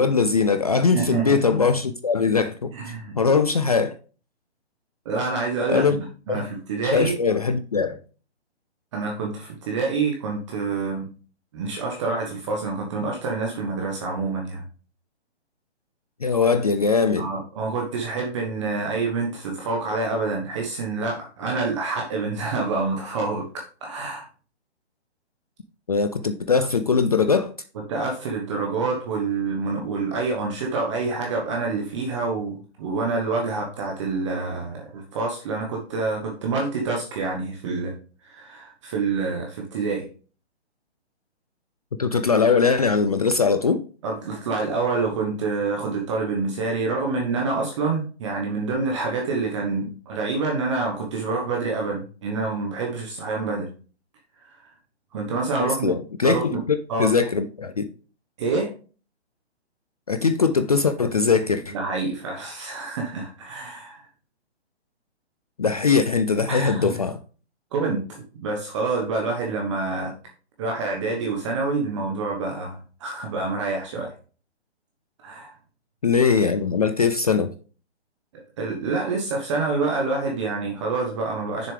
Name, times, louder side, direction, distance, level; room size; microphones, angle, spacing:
voice 1, 0.0-2.7 3.2-3.9 5.7-6.0 6.3-6.4 6.9-8.0 16.2-17.3 25.9-27.5 42.0-43.8 55.6-56.6 57.0-57.9 60.1-61.7 65.6-67.2 76.0-77.5, left 5 dB, 35° left, 0.4 m, -21 dB
voice 2, 0.9-1.4 2.7-3.1 5.0-6.0 6.3-7.1 8.9-11.1 11.5-14.6 17.2-24.3 27.9-37.9 38.2-40.1 44.0-53.7 54.4-54.7 55.1-55.9 56.2-56.6 56.9-57.1 58.4-58.7 61.7-64.0 66.5-67.0 67.7-68.0 68.4-70.1 70.6-74.1 75.2-75.5 78.6-81.7, right 3 dB, 25° right, 1.2 m, -27 dB
7.1 x 6.7 x 3.3 m
hypercardioid pair, 160°, 34 cm